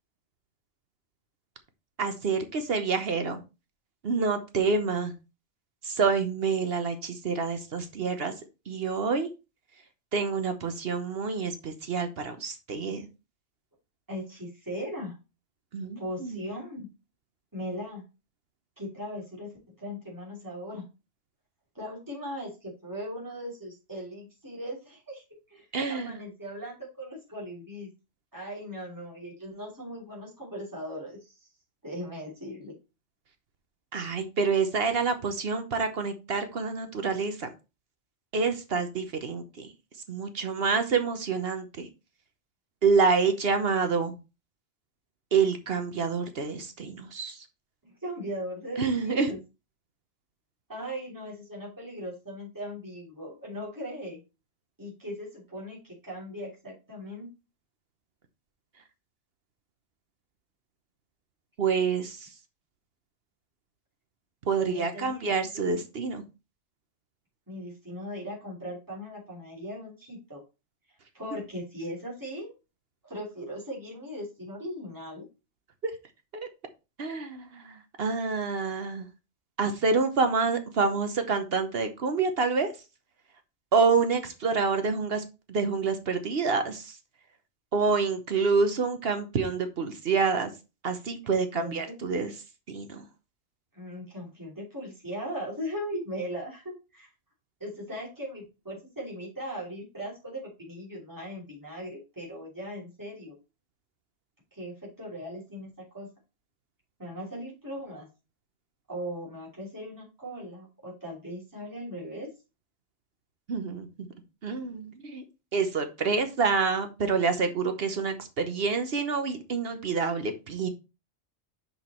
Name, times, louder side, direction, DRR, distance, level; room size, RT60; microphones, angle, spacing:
voice 1, 2.0-3.4 4.0-5.1 5.8-8.3 8.7-9.3 10.1-13.1 15.7-16.4 25.7-26.1 33.9-37.5 38.3-39.7 40.1-41.9 42.8-44.1 45.3-47.4 48.8-49.3 61.6-62.2 64.5-66.2 75.8-75.9 76.3-76.5 77.0-79.1 79.6-82.7 83.7-85.2 85.5-86.9 87.7-90.5 90.8-92.3 92.7-93.0 113.5-113.9 114.4-115.2 115.5-120.7, right 4 dB, 60° right, 8 dB, 1.1 m, -27 dB
voice 2, 14.1-15.2 16.0-16.9 17.5-18.0 18.8-20.8 21.7-27.9 28.3-31.5 31.8-32.7 47.8-49.4 50.7-54.2 54.8-57.3 64.5-65.8 67.5-70.4 71.1-72.5 73.0-75.2 91.3-91.9 93.7-97.1 97.6-103.3 104.5-106.1 107.0-108.1 108.9-112.3, equal, 15° right, -4 dB, 3.1 m, -39 dB
5.9 x 5.6 x 4.3 m, 0.28 s
omnidirectional pair, 1.2 m